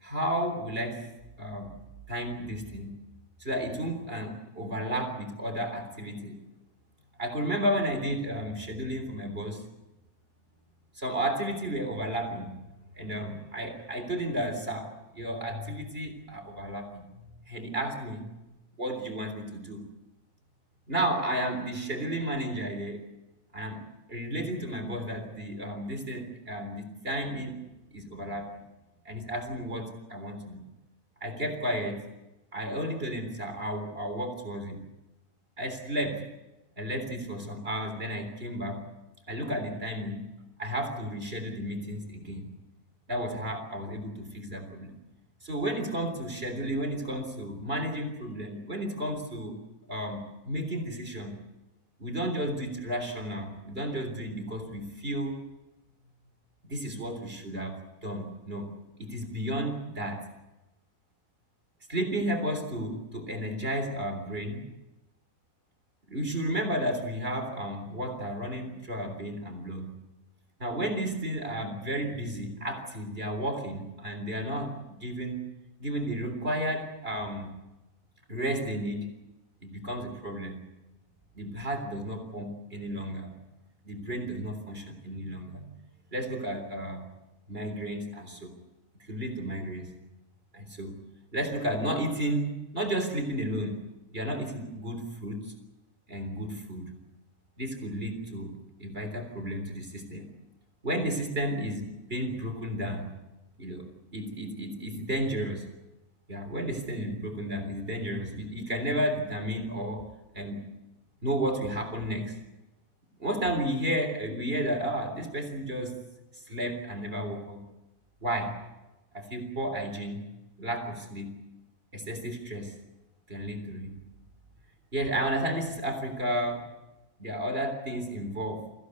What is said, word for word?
How will I uh, time this thing so that it won't um, overlap with other activities? I could remember when I did um, scheduling for my boss, some activity were overlapping, and um, I, I told him that, sir, your activity are overlapping. And he asked me, what do you want me to do? Now I am the scheduling manager here, and I'm relating to my boss that the um, this thing, um, the timing is overlapping, and he's asking me what I want to do. I kept quiet. I only told him, sir, I'll, I'll work towards it. I slept. I left it for some hours. Then I came back. I look at the timing. I have to reschedule the meetings again. That was how I was able to fix that problem. So when it comes to scheduling, when it comes to managing problem, when it comes to um, making decision, we don't just do it rational. We don't just do it because we feel this is what we should have done. No, it is beyond that. Sleeping helps us to to energize our brain. We should remember that we have um, water running through our vein and blood. Now, when these things are very busy, active, they are working, and they are not given given the required um, rest they need, it becomes a problem. The heart does not pump any longer. The brain does not function any longer. Let's look at uh, migraines and so. It could lead to migraines. And so let's look at not eating, not just sleeping alone. You are not eating good fruits and good food. This could lead to a vital problem to the system. When the system is being broken down, you know, it, it, it, it's dangerous. Yeah, when the system is broken down, it's dangerous. You, you can never determine or um, know what will happen next. Most time we hear uh, we hear that ah this person just slept and never woke up. Why? I feel poor hygiene, lack of sleep, excessive stress can lead to it. Yes, I understand this is Africa. There are other things involved.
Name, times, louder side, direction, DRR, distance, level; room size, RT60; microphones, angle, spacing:
voice 1, 0.0-1.0 1.4-1.7 2.1-3.0 3.4-6.4 7.2-9.6 10.9-12.6 13.0-14.9 15.1-17.1 17.5-19.8 20.9-23.0 23.5-23.8 24.1-27.6 27.9-28.6 29.1-30.6 31.2-32.0 32.5-34.8 35.6-36.2 36.8-38.8 39.3-40.3 40.6-42.5 43.1-44.9 45.4-49.6 49.9-51.3 52.0-55.3 56.6-57.7 58.0-58.7 59.0-60.2 61.9-64.7 66.1-69.9 70.6-75.5 75.8-77.5 78.3-79.1 79.6-80.6 81.3-83.3 83.8-85.8 86.1-87.1 87.5-88.5 89.1-89.9 90.5-91.0 91.3-93.8 94.1-95.5 96.1-96.9 97.6-98.5 98.8-100.3 100.8-103.1 103.6-103.9 104.1-105.7 106.3-110.0 110.3-110.6 111.2-112.4 113.2-116.0 116.5-117.6 118.2-118.5 119.1-120.2 120.6-121.4 121.9-122.7 123.3-124.0 124.9-126.7 127.2-128.6, right 1 dB, 40° right, 4 dB, 3.9 m, -32 dB
24.5 x 16.0 x 9.6 m, 1.0 s
omnidirectional pair, 1.6 m